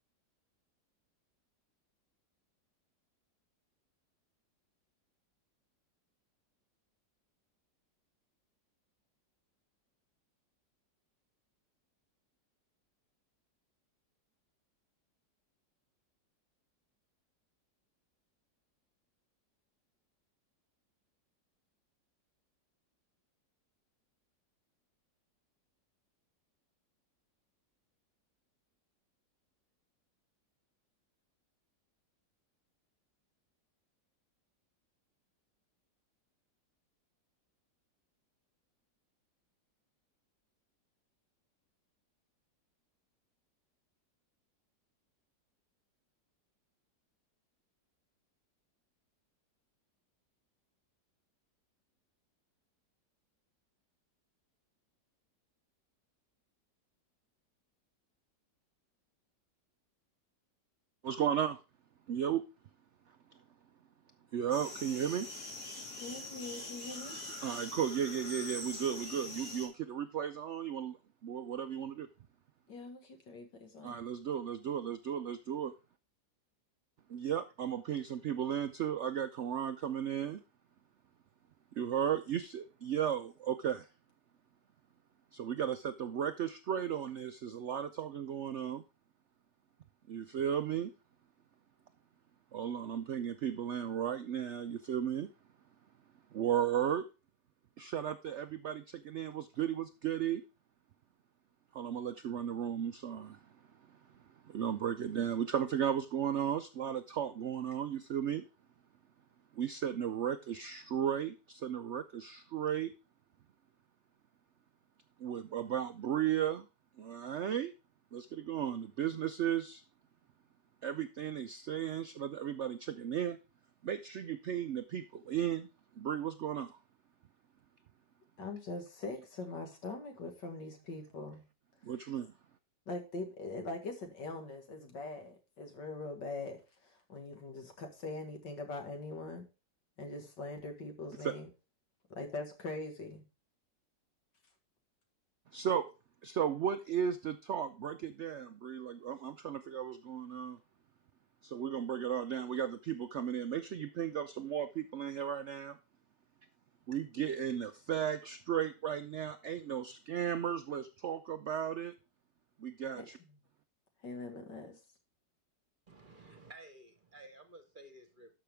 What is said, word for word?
What's going on? Yo. Yo, can you hear me? All right, cool. Yeah, yeah, yeah, yeah. We good. We good. You you gonna keep the replays on? You want to whatever you want to do? Yeah, we'll keep the replays on. All right, let's do it. Let's do it. Let's do it. Let's do it. Yep, I'm gonna ping some people in too. I got Karan coming in. You heard? You said, yo, okay. So we gotta set the record straight on this. There's a lot of talking going on. You feel me? Hold on, I'm pinging people in right now. You feel me? Word. Shout out to everybody checking in. What's goody? What's goody? Hold on, I'm gonna let you run the room. I'm sorry. We're gonna break it down. We're trying to figure out what's going on. It's a lot of talk going on. You feel me? We setting the record straight. Setting the record straight with about Bria. All right, let's get it going. The businesses, everything they saying. Shout out to everybody checking in. Make sure you ping the people in. Bria, what's going on? I'm just sick to my stomach with from these people. What you mean? Like they, it, like it's an illness. It's bad. It's real, real bad when you can just say anything about anyone and just slander people's so, name. Like that's crazy. So, so what is the talk? Break it down, Bree. Like I'm, I'm trying to figure out what's going on. So we're gonna break it all down. We got the people coming in. Make sure you ping up some more people in here right now. We getting the facts straight right now. Ain't no scammers. Let's talk about it. We got you. Hey, Limitless. Hey, hey, I'm gonna say this real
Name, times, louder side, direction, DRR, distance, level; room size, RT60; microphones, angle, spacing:
voice 1, 61.0-61.6 62.1-62.4 64.3-65.3 67.4-72.1 73.8-75.7 77.1-80.4 81.7-83.9 85.3-88.8 90.1-90.9 92.5-95.3 96.3-97.1 97.8-100.4 101.7-103.4 104.4-108.4 109.5-112.9 115.2-116.7 117.0-117.7 118.1-119.8 120.8-123.4 123.8-125.7 126.0-126.8 131.8-132.3 141.2-141.3 145.5-145.9 146.2-150.6 151.4-155.8 156.9-161.9 162.6-163.2, right 9 dB, 90° right, 10 dB, 0.6 m, -35 dB
sound 1, 64.5-69.7, left 2 dB, 60° left, 3.2 m, -43 dB
voice 2, 66.0-67.2 72.7-74.1 128.4-131.4 132.9-139.5 140.0-141.5 142.1-143.2 163.0-163.1 164.0-164.8, left 3 dB, 80° left, 4 dB, 2.5 m, -42 dB
voice 3, 165.9-168.3, right 2 dB, 35° right, 8 dB, 1.0 m, -54 dB
12.5 x 5.8 x 3.4 m, 0.31 s
omnidirectional pair, 1.9 m